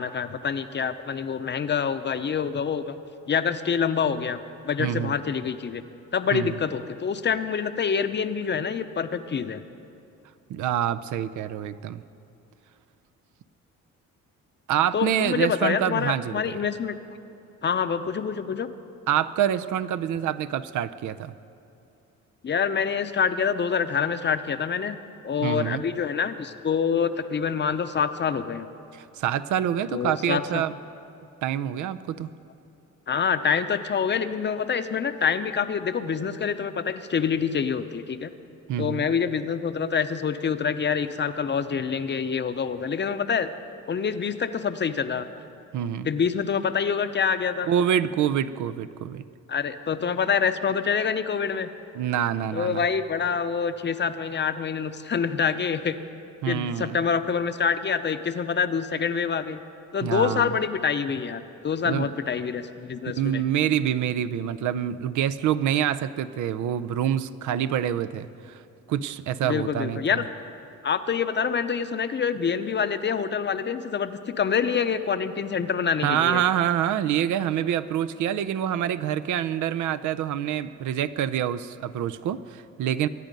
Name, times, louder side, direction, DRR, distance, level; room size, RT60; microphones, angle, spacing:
voice 1, 0.0-3.0 3.3-5.8 6.1-9.6 14.9-16.9 17.6-18.7 22.4-25.0 25.2-28.7 29.9-30.6 33.1-38.3 38.8-43.5 43.9-45.3 46.0-47.7 49.5-51.7 52.5-56.0 56.5-59.6 59.9-63.4 69.4-70.2 70.8-76.4, left 6 dB, 35° left, 11 dB, 0.7 m, -26 dB
voice 2, 4.8-5.1 6.3-6.5 10.5-12.0 14.7-16.6 19.1-21.3 25.4-25.8 28.9-30.7 31.4-32.3 38.7-39.1 45.7-46.1 47.7-49.2 51.9-52.8 56.4-57.0 60.0-60.5 61.8-62.1 63.2-68.6 68.9-70.2 76.0-83.1, right 10 dB, 75° right, 12 dB, 0.6 m, -26 dB
23.0 x 9.2 x 5.4 m, 2.8 s
cardioid pair, 90°, 30 cm